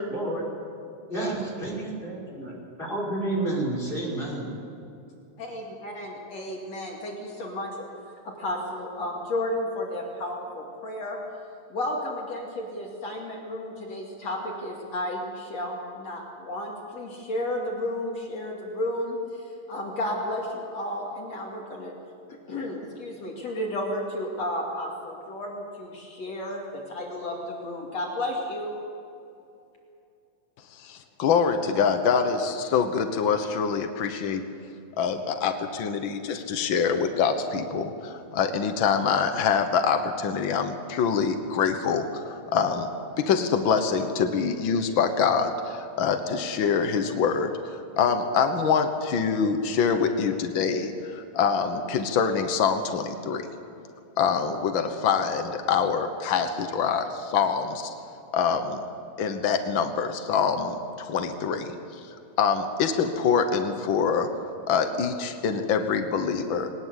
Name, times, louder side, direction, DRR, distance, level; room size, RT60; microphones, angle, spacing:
voice 1, 0.0-0.4 1.1-2.5 2.8-4.5, right 2 dB, 15° left, -4 dB, 6.0 m, -30 dB
voice 2, 6.0-7.9 8.2-11.2 11.7-19.2 19.7-21.9 22.5-28.8, left 1 dB, 50° left, -1 dB, 3.5 m, -32 dB
voice 3, 30.9-34.4 35.0-42.9 43.2-47.5 48.0-50.9 51.3-53.5 54.2-57.9 58.3-58.8 59.2-61.7 62.4-64.3 64.7-66.7, left 6 dB, 85° left, 7 dB, 1.0 m, -25 dB
21.0 x 19.0 x 8.2 m, 2.7 s
omnidirectional pair, 4.0 m